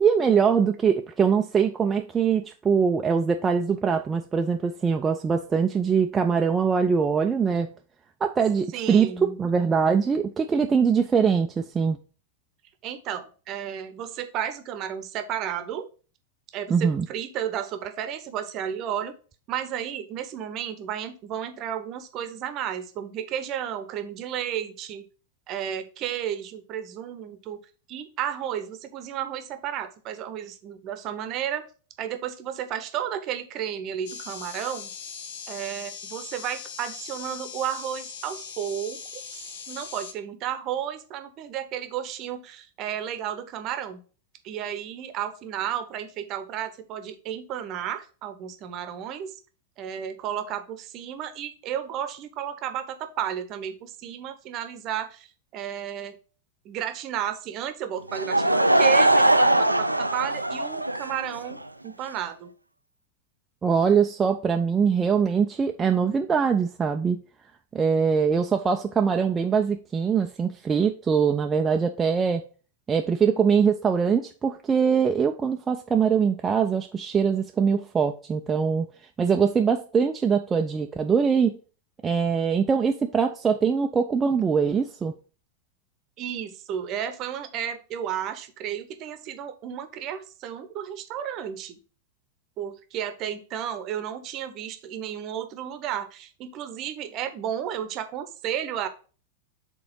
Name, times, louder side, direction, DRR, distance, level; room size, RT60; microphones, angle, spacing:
voice 1, 0.0-7.7 8.2-12.0 16.7-17.1 63.6-67.2 67.7-72.4 72.9-78.9 79.2-81.6 82.0-85.1, right 6 dB, 20° right, 4 dB, 0.4 m, -22 dB
voice 2, 8.7-9.4 12.8-15.9 16.5-19.1 19.5-25.1 25.5-27.6 27.9-31.6 32.0-34.9 35.5-39.0 39.3-44.0 44.4-49.4 49.8-55.3 55.5-56.2 56.6-61.6 61.8-62.5 86.2-91.8 92.6-98.9, right 9 dB, 35° right, 9 dB, 0.8 m, -32 dB
sound 1, 34.1-40.1, left 6 dB, 55° left, 0.7 m, -40 dB
Laughter / Crowd, 58.1-61.6, right 1 dB, 90° right, 0.3 m, -21 dB
4.9 x 3.8 x 5.4 m, 0.37 s
figure-of-eight pair, 95°, 0 cm